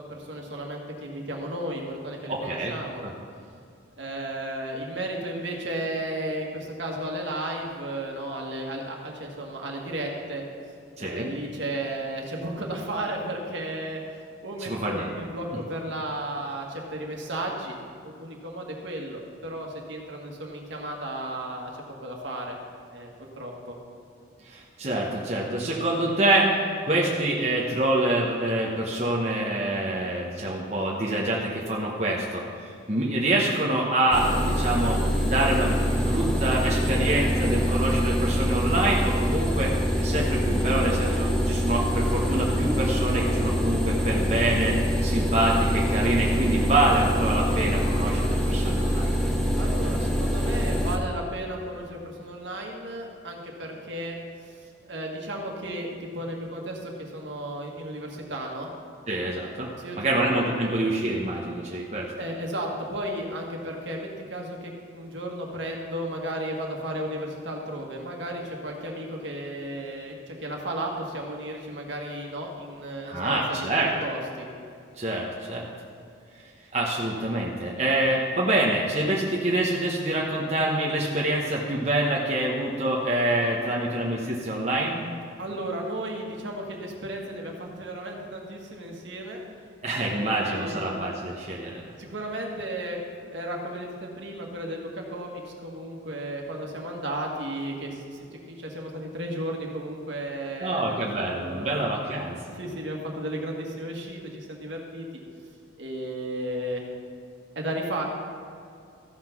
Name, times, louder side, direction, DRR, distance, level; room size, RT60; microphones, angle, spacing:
voice 1, 0.0-3.1 4.0-10.5 11.0-14.0 14.4-17.8 18.0-22.6 22.9-23.8 49.6-58.7 59.8-60.3 62.2-74.5 85.4-89.4 90.1-91.0 92.0-98.2 98.5-101.8 102.6-105.2 105.8-106.8 107.6-108.0, right 1 dB, 65° right, 0 dB, 1.7 m, -34 dB
voice 2, 2.3-2.7 3.0-3.1 11.0-11.3 14.6-15.1 24.4-26.6 26.8-49.1 59.1-59.7 60.0-62.1 73.0-73.9 75.0-75.7 76.7-85.0 89.8-91.8 100.6-102.6, right 1 dB, 35° right, -3 dB, 1.0 m, -26 dB
sound 1, 34.1-51.0, equal, 5° left, 1.0 m, -25 dB
14.5 x 5.8 x 6.0 m, 2.3 s
head